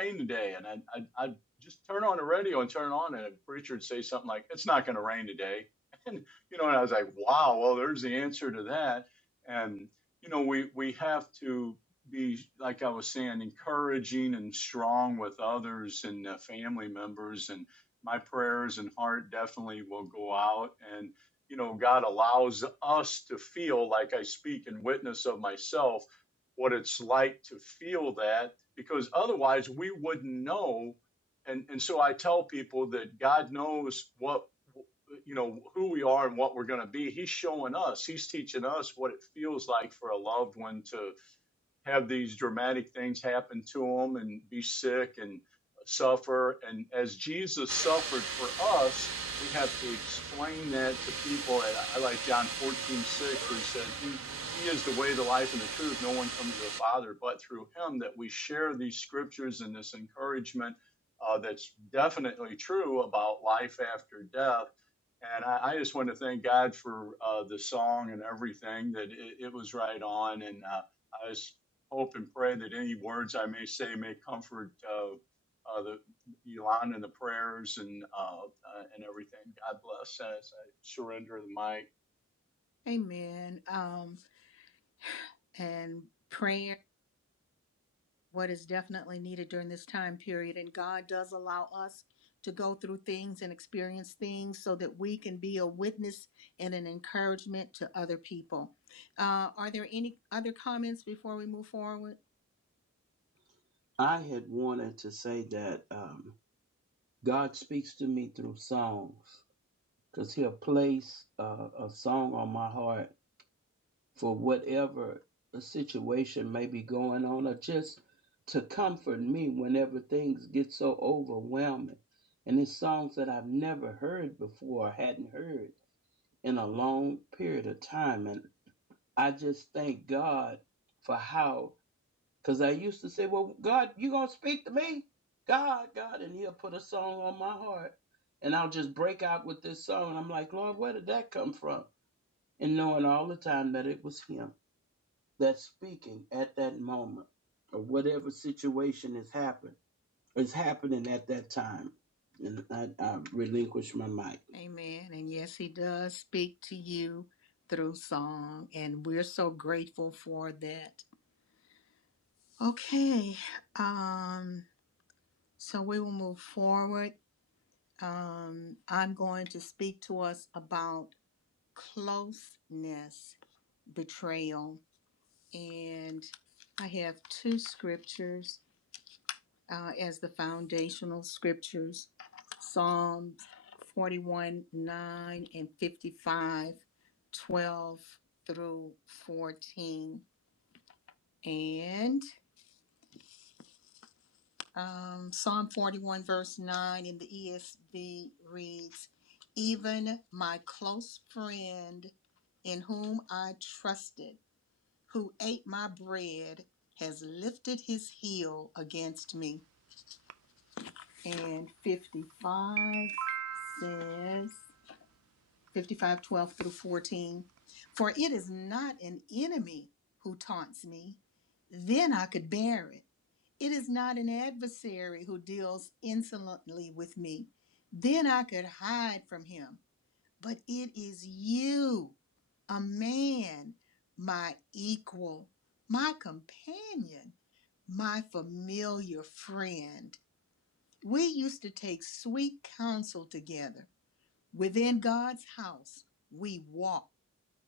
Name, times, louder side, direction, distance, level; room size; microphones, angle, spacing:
voice 1, 0.0-1.4 1.7-5.6 6.1-9.0 9.5-9.9 10.2-11.8 12.1-17.7 18.0-21.1 21.5-26.0 26.6-28.5 28.9-30.9 31.5-34.4 34.8-34.9 35.1-41.1 41.9-45.4 45.9-49.1 49.4-54.2 54.6-60.7 61.2-64.7 65.2-70.8 71.1-71.5 71.9-75.2 75.7-76.0 76.5-81.8, equal, 5° left, 0.4 m, -33 dB
sound 1, 47.7-56.8, right 5 dB, 65° right, 0.9 m, -37 dB
voice 2, 82.9-84.2 84.6-84.7 85.0-86.8 88.3-91.9 92.4-102.2 154.5-157.2 157.7-160.9 162.6-164.6 165.6-167.1 168.0-171.1 171.8-173.3 174.0-174.8 175.5-176.4 176.8-178.6 179.3-179.4 179.7-186.7 187.3-188.2 188.5-190.2 191.4-192.4 193.3-193.4 194.7-199.1 199.6-202.1 202.6-204.4 205.1-206.6 207.0-209.6 210.1-210.2 210.8-213.3 213.8-214.5 214.9-215.0 215.7-217.4 217.7-219.9 220.2-221.1 221.7-223.0 223.6-227.4 227.9-229.8 230.4-232.1 232.7-233.7 234.2-235.5 235.9-237.3 237.9-240.1 241.0-243.9 244.5-246.0 246.3-247.0, left 5 dB, 60° left, 0.5 m, -36 dB
voice 3, 104.0-106.3 107.2-109.4 110.1-113.1 114.2-115.2 115.5-117.9 118.5-122.0 122.5-125.7 126.4-128.5 129.2-130.6 131.0-131.7 132.4-135.0 135.5-137.9 138.4-141.8 142.6-144.5 145.4-147.2 147.7-149.7 150.4-151.9 152.4-154.4, right 3 dB, 40° right, 0.6 m, -33 dB
sound 2, 209.2-209.3 210.3-210.4 211.6-211.7 212.2-212.3 212.6-214.6 215.7-215.8 216.2-216.3 216.6-217.0 217.3-217.4 217.6-217.7 218.0-218.1, right 8 dB, 85° right, 0.4 m, -37 dB
13.5 x 4.9 x 2.3 m
head